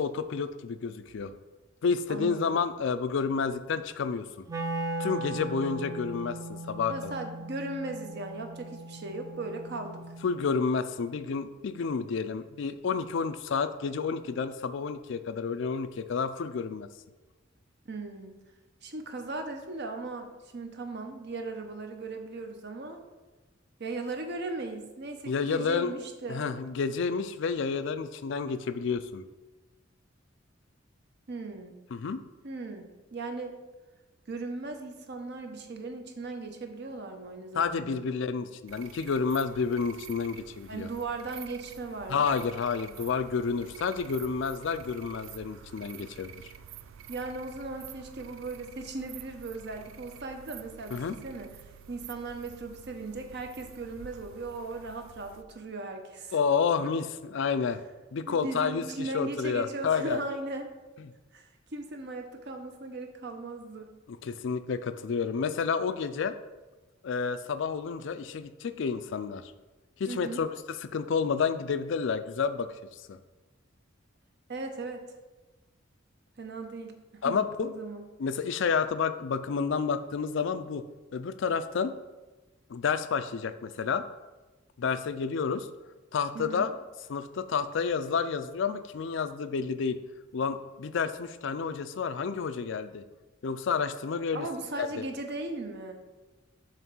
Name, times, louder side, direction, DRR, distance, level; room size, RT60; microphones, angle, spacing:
voice 1, 0.0-1.3 1.8-4.5 5.0-7.1 10.2-16.9 25.3-25.9 26.3-29.2 31.9-32.2 37.5-40.9 42.1-46.3 50.9-51.2 56.3-57.8 58.1-60.2 64.2-66.4 67.0-69.5 70.0-70.5 70.8-73.2 77.2-77.7 78.2-80.8 81.1-81.9 82.7-84.0 84.8-85.7 86.1-86.8 87.1-90.0 90.3-93.0 93.4-94.5 94.8-95.1, left 5 dB, 65° left, 11 dB, 0.4 m, -30 dB
voice 2, 2.1-2.6 6.9-10.1 17.9-18.4 18.8-23.0 23.8-26.5 31.3-31.8 32.4-33.5 34.3-38.0 40.7-42.3 47.1-51.5 51.9-56.4 56.8-56.9 58.2-60.7 61.3-63.9 70.1-70.4 74.5-75.1 76.4-78.1 86.3-86.7 94.3-96.0, right 3 dB, 60° right, 5 dB, 0.8 m, -38 dB
Wind instrument woodwind instrument, 4.5-10.6, right 2 dB, 15° right, 0.5 m, -38 dB
sound 1, 38.7-55.4, right 9 dB, 85° right, 0.4 m, -49 dB
7.2 x 3.1 x 6.0 m, 1.2 s
head